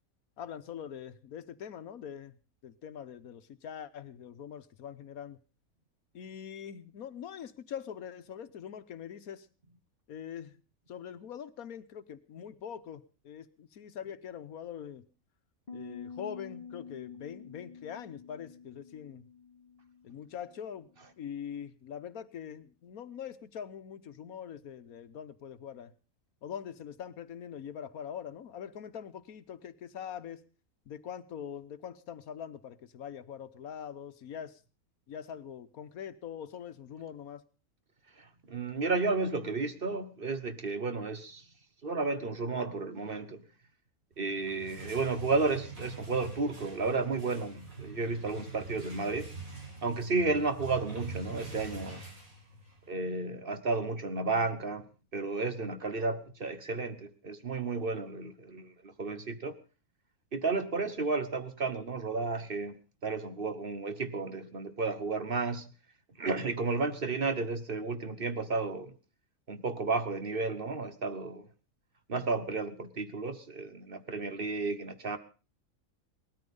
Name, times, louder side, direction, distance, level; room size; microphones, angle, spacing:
voice 1, 0.4-2.4 2.6-5.4 6.1-9.5 10.1-10.6 10.9-15.1 15.7-19.3 20.0-20.9 21.2-25.9 26.4-30.4 30.9-34.6 35.1-37.4, left 8 dB, 80° left, 1.5 m, -43 dB
Piano, 15.7-21.3, left 6 dB, 35° left, 0.9 m, -48 dB
voice 2, 38.2-41.4 41.8-43.4 44.2-49.3 49.8-52.0 52.9-59.6 60.3-62.7 63.0-65.7 66.2-68.9 69.5-71.5 72.1-75.2, right 3 dB, 40° right, 1.3 m, -32 dB
sound 1, 44.2-52.9, right 3 dB, 70° right, 5.6 m, -44 dB
19.0 x 13.0 x 5.4 m
omnidirectional pair, 1.5 m